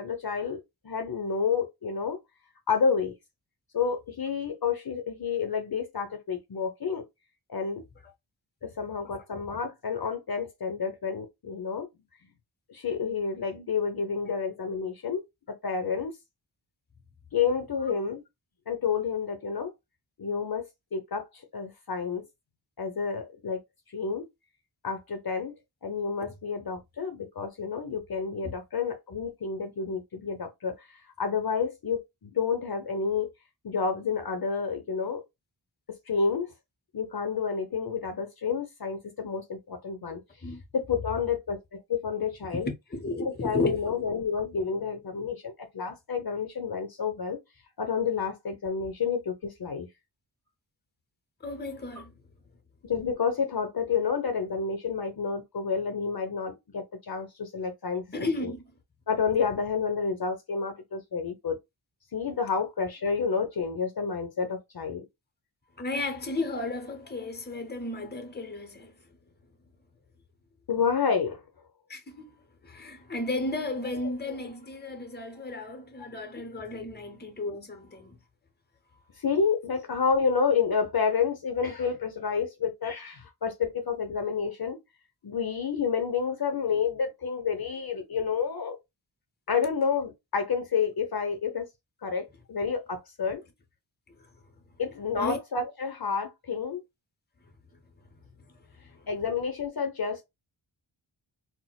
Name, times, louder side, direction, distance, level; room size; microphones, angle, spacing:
voice 1, 0.0-2.2 2.7-3.1 3.7-7.0 7.5-7.8 8.6-11.9 12.7-15.2 15.6-16.1 17.3-18.2 18.7-19.7 20.2-20.6 20.9-21.3 21.5-22.2 22.8-23.6 23.9-24.3 24.8-25.5 25.8-30.9 31.2-33.3 33.6-35.2 36.1-36.5 36.9-40.2 40.7-42.7 43.2-47.4 47.8-49.9 51.9-52.0 52.8-58.5 59.1-61.6 62.1-65.0 70.7-71.4 73.8-74.6 79.2-84.8 85.2-88.8 89.5-91.7 92.0-93.4 94.8-96.8 99.1-100.2, left 5 dB, 50° left, 0.8 m, -29 dB
voice 2, 42.9-43.8 51.4-52.1 58.1-58.7 65.8-69.0 71.9-78.2 95.1-95.4 98.9-99.1, left 2 dB, 20° left, 0.8 m, -34 dB
4.1 x 2.2 x 2.3 m
wide cardioid pair, 55°, 46 cm